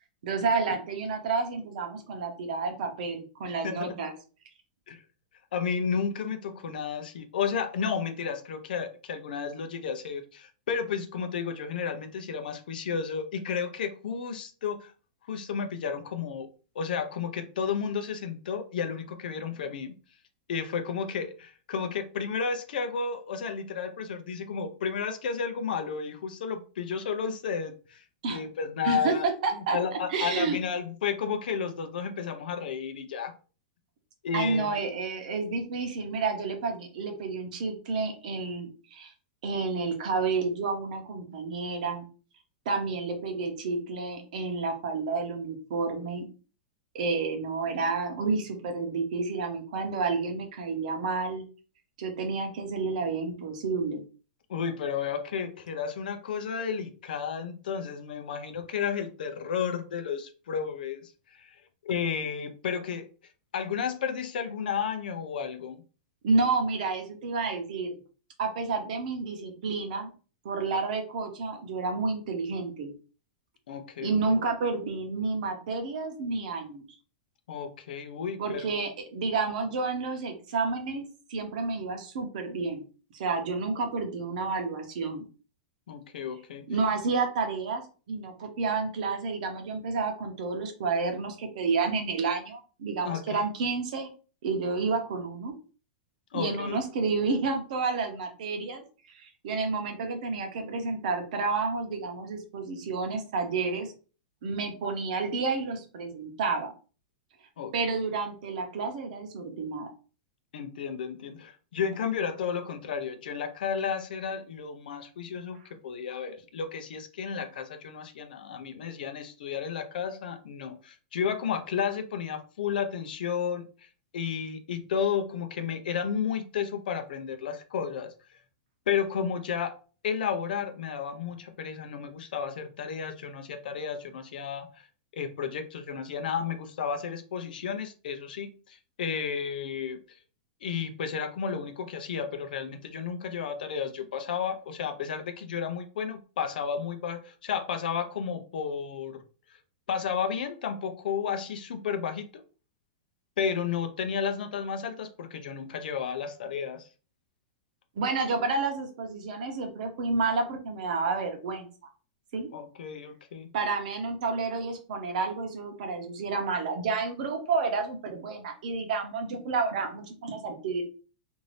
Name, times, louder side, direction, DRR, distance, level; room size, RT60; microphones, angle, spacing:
voice 1, 0.2-4.1 28.2-28.4 28.8-29.8 30.1-30.6 34.3-39.1 39.4-42.0 42.6-46.3 46.9-51.4 52.0-54.0 66.2-67.9 68.4-70.1 70.4-72.9 74.0-76.8 78.4-82.8 83.1-85.2 86.7-94.1 94.4-95.5 96.3-98.8 99.1-103.9 104.4-106.7 107.7-109.9 158.0-161.7 162.3-162.5 163.5-170.8, right 4 dB, 60° right, 4 dB, 0.9 m, -30 dB
voice 2, 3.6-3.9 4.9-5.0 5.5-14.9 15.3-16.5 16.7-19.9 20.5-29.3 29.6-33.3 34.2-34.8 54.5-61.5 61.8-63.1 63.5-65.8 73.7-74.2 77.5-78.8 85.9-86.6 93.0-93.4 96.3-96.8 107.6-107.7 110.5-115.6 115.8-123.7 124.1-128.1 128.9-129.7 130.0-134.7 135.1-140.0 140.6-149.2 149.9-152.4 153.4-156.8 162.5-163.5, left 7 dB, 90° left, 7 dB, 0.6 m, -32 dB
2.6 x 2.6 x 3.2 m, 0.37 s
supercardioid pair, 165°, 5 cm